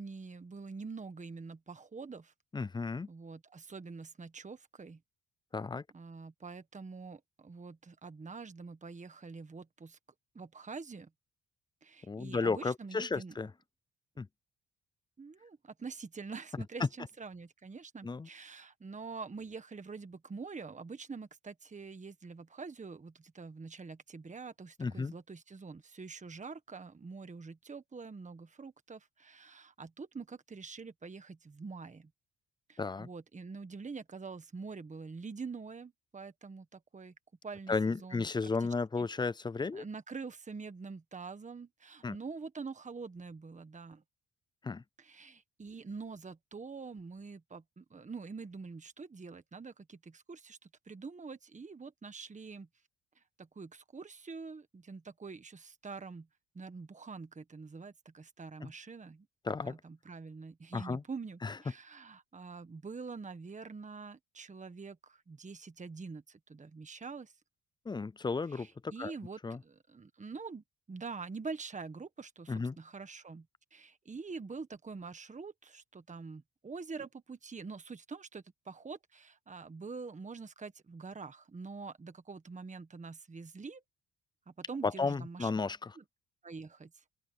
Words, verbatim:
Не было немного именно походов, Мгм. вот, особенно с ночевкой. Так. А, поэтому вот однажды мы поехали в отпуск в Абхазию. О, И далёкое обычно мы ездим путешествие. М. Ну, относительно, смотря с чем сравнивать, конечно. Ну. Но мы ехали вроде бы к морю. Обычно мы, кстати, ездили в Абхазию вот где-то в начале октября, то есть такой Мгм. золотой сезон. Всё ещё жарко, море уже тёплое, много фруктов. А тут мы как-то решили поехать в мае. Так. Вот, и на удивление оказалось, море было ледяное, поэтому такой купальный Это н не сезон сезонное, практически, получается, время? э, накрылся медным тазом. Хм. Но вот оно холодное было, да. Хм. И но зато мы поп э, ну, и мы думали: "Что делать? Надо какие-то экскурсии, что-то придумывать". И вот нашли такую экскурсию, где на такой ещё старом, наверно, буханка это называется, такая старая М. машина. Как она Так. там правильно, я не Ага. помню. А, было, наверно, человек десять одиннадцать туда вмещалось. М, целая группа такая, И вот, ничего. э, ну да, небольшая группа, что, Мгм. собственно, хорошо. И был такой маршрут, что там озеро по пути. Но суть в том, что этот поход, а, был, можно сказать, в горах. Но до какого-то момента нас везли, а потом, где уже Потом там на машина ножках. поехать.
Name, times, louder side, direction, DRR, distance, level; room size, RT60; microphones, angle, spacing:
voice 1, 0.0-2.3 3.1-5.0 5.9-10.0 10.3-11.1 11.8-13.4 15.2-32.1 32.7-37.1 37.4-38.7 39.0-39.1 39.7-44.0 45.0-50.6 50.8-52.7 53.2-56.3 56.5-59.3 59.6-67.3 68.5-73.5 73.7-83.8 84.5-85.5 85.9-86.0 86.4-87.0, right 4 dB, 25° right, 1.5 m, -45 dB
voice 2, 2.5-3.1 5.5-5.8 12.1-13.5 14.2-14.3 16.8-16.9 18.0-18.3 24.8-25.1 32.8-33.1 37.7-39.8 42.0-42.2 44.6-44.8 58.6-58.7 59.4-59.7 60.7-61.0 61.4-61.6 67.9-69.1 69.4-69.6 72.5-72.8 84.8-85.9, left 4 dB, 15° left, 0.4 m, -33 dB
open air
cardioid pair, 90°, 30 cm